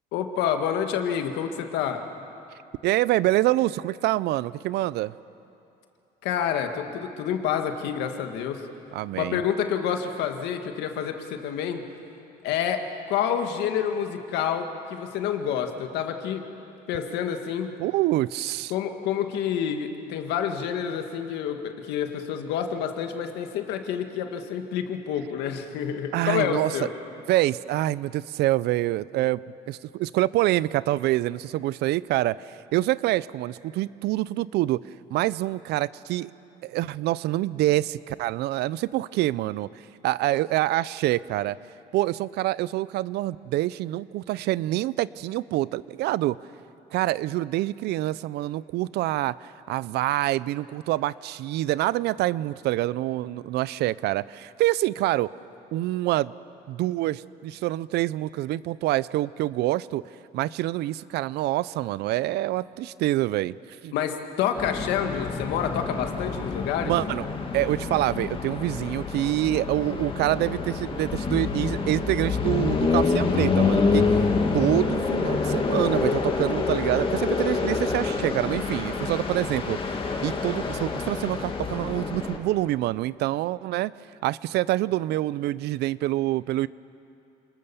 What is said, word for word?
Opa, boa noite, amigo. Como que você tá? E aí, velho, beleza, Lúcio? Como é que tá, mano? O que que manda? Cara, tô tudo, tudo em paz aqui, graças a Deus. Uma Amém. pergunta que eu gosto de fazer, que eu queria fazer pra você também, é qual o gênero musical que você não gosta? Eu tava aqui pensando assim, Putz. como, como que tem vários gêneros assim que, eu- que as pessoas gostam bastante, mas tem sempre aquele que a pessoa implica um pouco, né? Qual Ai, é o nossa. seu? Véi, ai, meu Deus do céu, velho. É, es- escolha polêmica, talvez. Eu não sei se eu gosto aí, cara. Eu sou eclético, mano. Escuto de tudo, tudo, tudo. Mais um, cara, que. que- Nossa, não me desce, cara. Não, eu não sei por quê, mano. A, a, a- axé, cara. Pô, eu sou um cara. Eu sou do cara do Nordeste e não curto axé nem um tequinho, pô, tá ligado? Cara, eu juro, desde criança, mano, eu não curto a, a vibe, não curto a batida, nada me atrai muito, tá ligado? No, no, no axé, cara. Tem assim, claro, uma, duas, estourando três músicas bem pontuais que eu, que eu gosto, mas tirando isso, cara, nossa, mano, é uma tristeza, velho. Mas toca axé onde você mora? Toca bastante nos lugares? Mano, é, eu vou te falar, velho, eu tenho um vizinho que o, o cara deve ter, sido- deve ter sido ex- ex-integrante do, do Calcinha Preta, mano, porque todo final de semana vai estar tocando, tá ligado? Porque sempre tem nesse se achei, cara, mas enfim, foi só dar por exemplo. E todo todo final de semana tá tocando no último volume, mano, então, né, acho que isso aí até ajudou no meu, no meu desdém pelo, pelo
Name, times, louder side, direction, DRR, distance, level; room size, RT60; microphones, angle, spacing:
voice 1, 0.1-2.0 6.2-8.6 9.1-11.9 12.4-16.4 16.9-17.7 18.7-26.9 63.9-66.9, left 8 dB, 90° left, 5 dB, 1.9 m, -28 dB
voice 2, 2.8-5.1 8.9-9.4 17.8-18.7 26.1-26.8 27.3-29.4 29.7-34.8 35.1-36.3 36.6-39.7 40.0-41.6 41.9-46.4 46.9-55.3 55.7-56.3 56.7-60.0 60.3-63.5 63.8-63.9 66.8-67.3 67.5-74.3 74.5-79.8 80.2-83.9 84.2-86.7, right 16 dB, 80° right, 19 dB, 0.5 m, -26 dB
sound 1, 64.6-82.4, left 4 dB, 30° left, 2.5 m, -27 dB
28.0 x 20.0 x 7.1 m, 2.8 s
cardioid pair, 110°, 17 cm